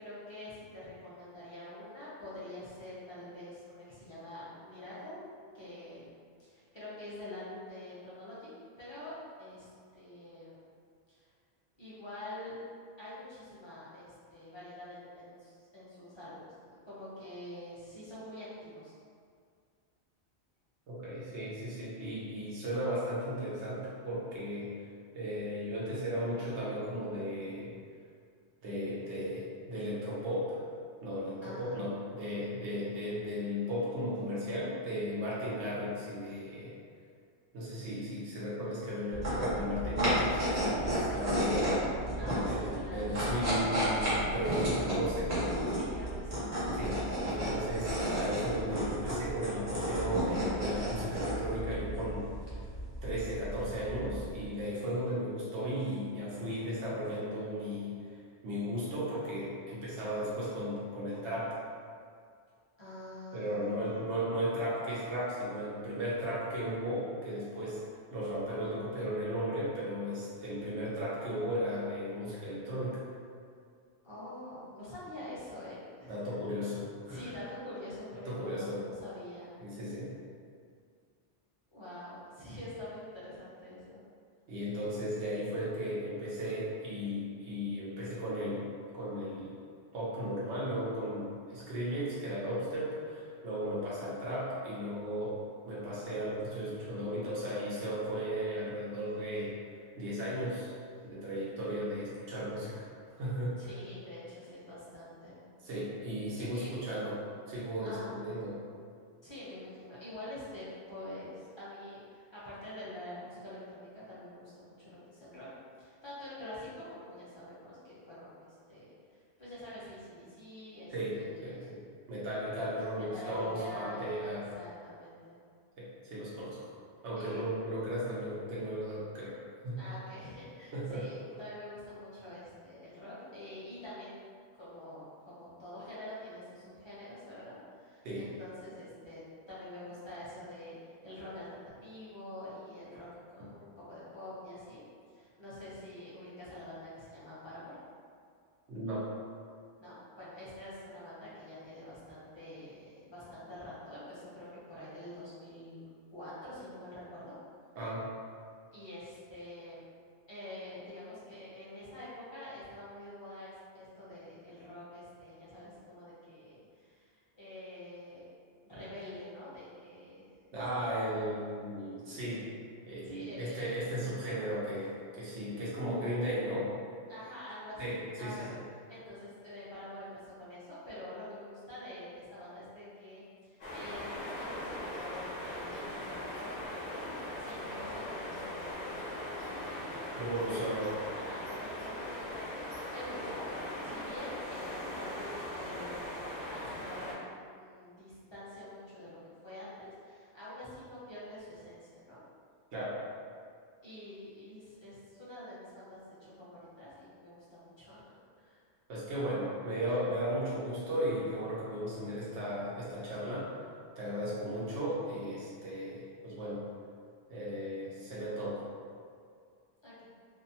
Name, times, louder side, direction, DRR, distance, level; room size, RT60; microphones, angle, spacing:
voice 1, 0.0-5.3 5.5-6.1 6.4-8.5 8.8-9.1 9.4-10.5 11.1-11.3 11.8-12.6 13.0-14.0 14.3-18.9 31.4-31.8 42.2-43.2 45.7-46.5 62.8-64.1 74.0-76.1 77.1-79.5 81.7-84.0 103.6-105.4 106.3-106.8 107.8-108.3 109.2-115.5 115.8-121.7 122.9-125.4 127.1-127.4 129.8-134.2 134.6-139.2 139.5-144.8 145.1-147.8 149.8-155.9 156.1-157.3 158.7-159.9 160.3-168.2 168.6-170.2 173.0-173.7 177.1-178.6 178.9-190.8 191.1-193.5 193.8-196.2 196.5-197.2 197.5-202.2 203.8-208.1 208.4-208.6 219.8-220.1, left 1 dB, 30° left, -10 dB, 0.6 m, -46 dB
voice 2, 20.9-24.9 25.1-27.7 28.6-30.6 31.0-36.7 37.5-41.7 42.2-45.5 46.7-52.3 53.0-58.0 58.4-61.6 63.3-73.0 76.1-77.3 78.1-78.8 79.6-80.1 84.5-88.7 88.9-89.5 89.9-95.4 95.7-99.5 100.0-100.7 101.0-103.6 105.6-107.2 107.5-108.5 120.9-121.1 121.4-121.8 122.1-124.5 125.8-126.7 127.0-129.4 129.6-129.8 130.7-131.0 138.0-138.3 148.7-149.1 157.8-158.1 170.5-172.5 172.9-176.7 177.8-178.4 190.2-190.9 202.7-202.9 208.9-213.5 214.0-216.6 217.3-218.6, equal, 80° right, -7 dB, 1.0 m, -35 dB
sound 1, 39.1-54.5, equal, 40° right, 0.8 m, -32 dB
sound 2, 183.6-197.1, left 1 dB, 65° left, 0.9 m, -40 dB
2.8 x 2.0 x 2.7 m, 2.2 s
omnidirectional pair, 1.2 m